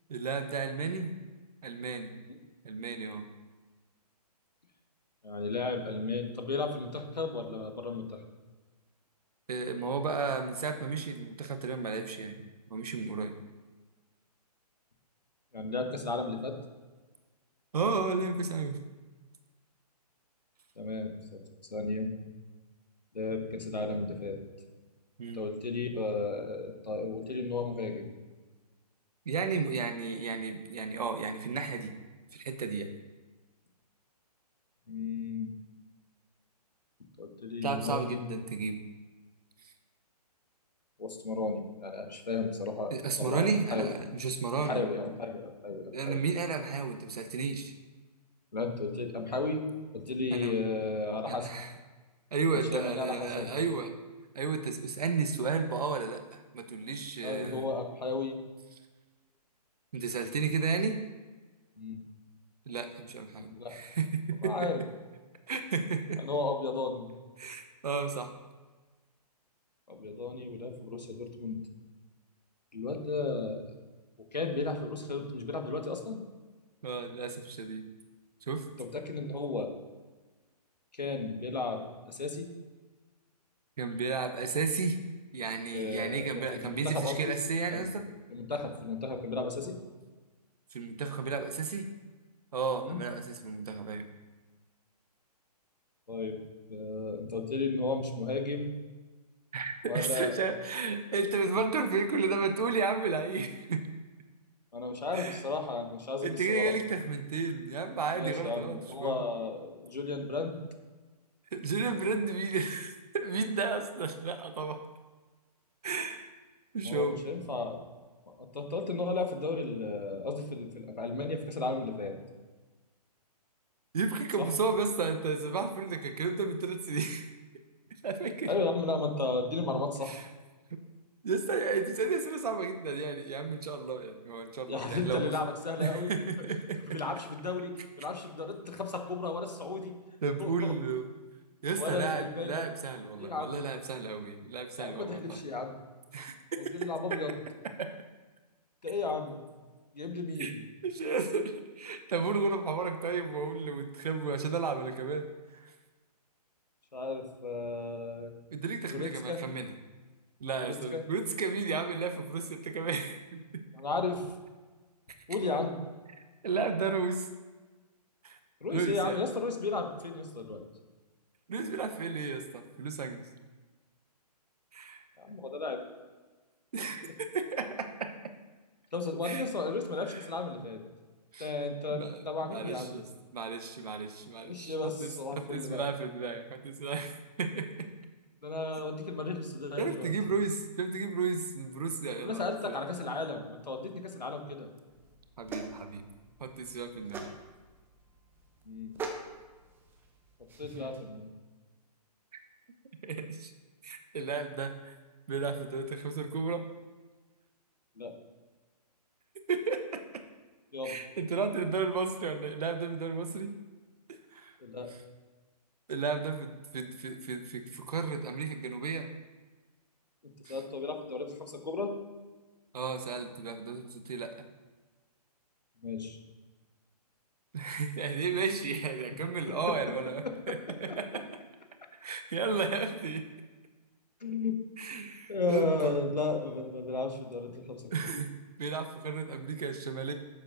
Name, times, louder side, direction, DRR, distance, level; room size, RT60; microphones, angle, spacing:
voice 1, 0.1-1.1 1.6-2.1 2.6-3.3 9.5-12.4 12.7-13.3 17.7-18.8 25.2-25.5 29.3-31.9 32.3-32.9 37.6-38.8 39.6-39.7 42.9-44.8 45.9-47.7 50.3-50.5 51.3-51.7 52.3-53.9 54.3-57.7 59.9-61.0 62.7-64.7 65.5-66.2 67.4-68.3 76.8-77.8 78.4-78.7 83.8-85.0 85.3-88.0 90.7-91.9 92.5-94.1 99.5-103.9 105.1-105.4 106.2-109.2 111.5-114.8 115.8-116.3 116.7-117.2 123.9-127.3 128.0-128.5 130.0-130.2 130.7-130.8 131.2-135.3 135.8-137.0 140.2-141.1 141.6-145.4 146.1-146.9 147.8-147.9 150.4-150.5 150.8-155.3 155.5-155.7 158.5-159.7 160.4-163.4 166.4-167.3 168.2-168.4 168.7-169.2 171.5-173.3 174.7-175.0 176.7-178.1 179.2-179.4 180.1-180.3 181.3-181.5 181.9-184.7 185.0-187.9 189.8-192.8 195.4-196.0 196.4-197.3 203.0-203.5 203.8-204.9 205.3-206.6 209.5-210.2 210.8-213.5 214.3-214.5 214.9-215.0 215.9-219.1 220.4-220.6 222.7-224.5 227.5-231.2 232.0-233.2 234.8-236.0 237.9-238.3 238.6-240.1, right 4 dB, 70° right, 7 dB, 1.1 m, -33 dB
voice 2, 5.2-8.2 15.5-16.5 20.8-21.4 21.7-22.1 23.1-24.4 25.3-28.1 34.9-35.5 37.2-38.4 41.0-42.9 43.2-43.9 44.6-46.2 48.5-49.6 49.9-51.5 52.7-53.5 57.2-58.4 61.8-62.0 63.4-63.7 64.4-64.8 66.2-67.1 69.9-71.6 72.7-73.6 74.3-76.2 78.8-79.7 80.9-82.5 85.7-87.3 87.7-87.8 88.3-89.8 92.8-93.0 96.1-96.4 96.7-98.7 99.9-100.4 104.7-106.7 108.1-110.6 116.8-117.8 118.4-122.2 124.4-124.5 128.5-130.2 134.7-136.1 136.9-139.9 140.4-140.7 141.8-142.6 143.2-143.8 144.8-145.8 146.7-147.3 148.8-149.4 149.9-150.6 156.9-158.3 158.9-159.4 160.6-161.0 163.7-164.3 165.3-165.8 168.6-170.6 175.2-175.8 178.9-180.8 181.4-183.0 184.4-185.9 188.4-190.1 192.2-194.7 198.6-198.9 200.6-201.3 208.0-208.1 210.7-211.0 214.6-214.9 220.5-221.9 225.8-226.2 229.5-229.6 230.2-230.6 234.2-234.6 235.3-237.9, left 3 dB, 90° left, 4 dB, 1.5 m, -34 dB
sound 1, 194.9-201.0, right 3 dB, 10° right, 0.7 m, -44 dB
11.0 x 7.4 x 2.7 m, 1.3 s
figure-of-eight pair, 135°, 21 cm